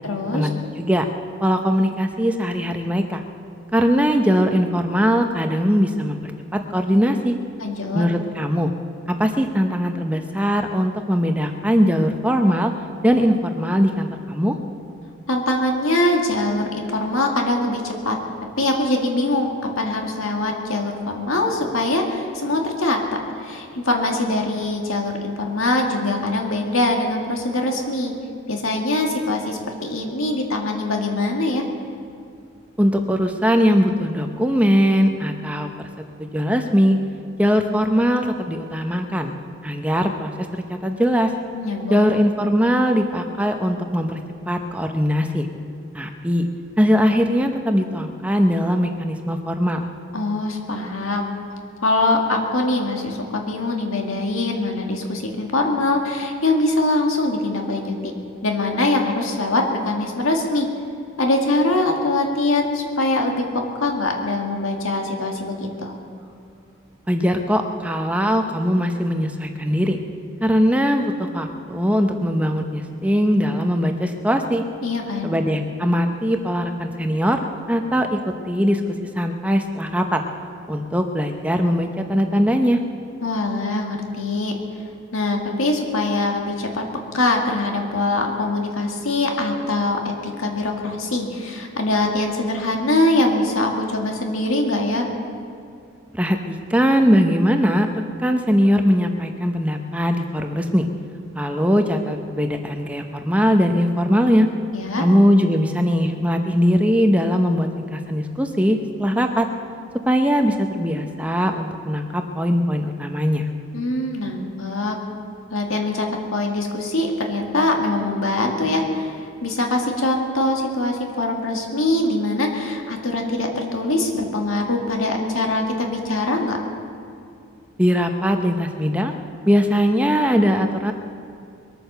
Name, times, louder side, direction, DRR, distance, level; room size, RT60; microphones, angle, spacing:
voice 1, 0.0-0.5 7.6-8.1 15.3-18.2 18.6-23.0 23.4-28.1 28.5-31.6 41.5-42.1 50.1-51.3 51.8-58.1 58.4-60.7 61.2-65.9 74.8-75.3 83.2-84.5 85.1-86.8 87.1-95.1 104.7-105.0 113.7-115.0 115.5-126.6, left 2 dB, 90° left, 2 dB, 2.1 m, -23 dB
voice 2, 0.8-1.1 1.4-3.2 3.7-7.3 7.9-8.7 9.1-12.7 13.0-14.6 32.8-35.7 36.2-37.0 37.4-39.3 39.6-41.3 41.9-44.2 44.5-45.5 45.9-46.5 46.8-49.8 67.1-70.0 70.4-74.6 75.2-78.2 78.5-78.8 79.1-80.2 80.7-82.8 96.1-97.9 98.2-100.9 101.4-104.5 105.0-109.5 110.1-113.5 127.8-129.1 129.5-130.9, equal, 5° right, 4 dB, 0.8 m, -20 dB
22.0 x 9.2 x 6.7 m, 2.5 s
head